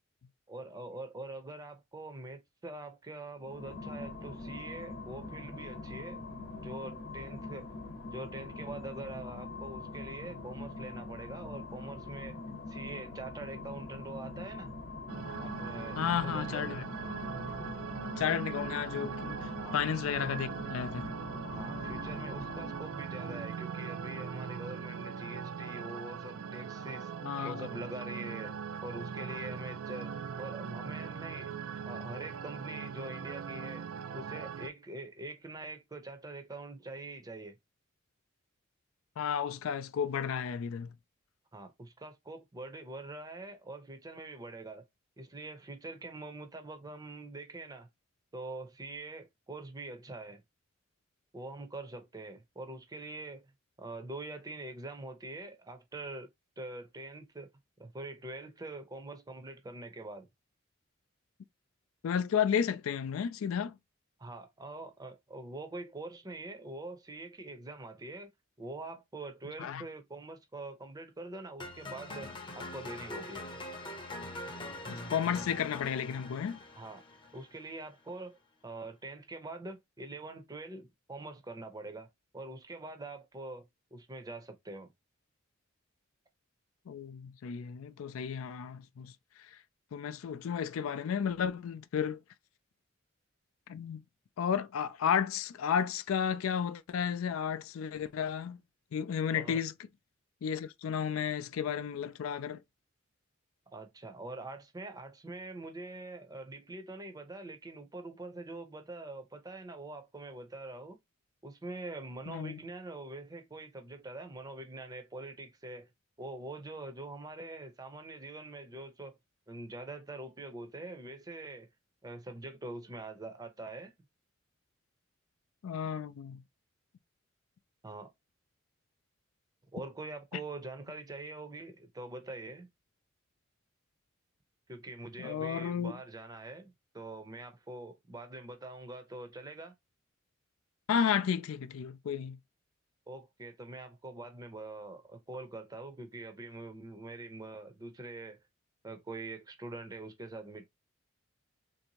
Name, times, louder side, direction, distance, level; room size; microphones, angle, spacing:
voice 1, 0.5-6.2 6.6-7.7 8.0-12.4 12.7-14.7 15.4-16.7 19.6-19.9 21.5-27.1 27.4-31.5 31.8-37.6 41.5-44.8 45.2-47.9 48.3-50.4 51.3-53.5 53.8-56.3 56.6-57.5 57.8-60.3 64.2-68.3 68.6-73.5 76.8-77.0 77.3-82.1 82.3-84.9 99.3-99.6 103.7-111.0 111.4-115.9 116.2-119.2 119.5-121.7 122.0-123.9 127.8-128.1 129.7-132.7 134.7-139.7 143.1-148.4 148.8-150.7, right 2 dB, 20° right, 0.6 m, -44 dB
sound 1, 3.4-23.1, left 3 dB, 45° left, 0.9 m, -43 dB
sound 2, 15.1-34.7, right 6 dB, 80° right, 0.4 m, -40 dB
voice 2, 16.0-16.8 18.2-21.1 27.2-27.7 39.2-40.9 62.0-63.8 69.6-69.8 74.9-76.6 86.9-89.1 89.9-92.2 93.7-94.0 94.4-98.6 98.9-99.7 100.4-102.6 112.3-112.6 125.6-126.4 135.2-135.9 140.9-142.4, left 7 dB, 85° left, 0.4 m, -32 dB
sound 3, 71.6-77.7, left 2 dB, 25° left, 0.6 m, -43 dB
3.4 x 2.6 x 2.8 m
head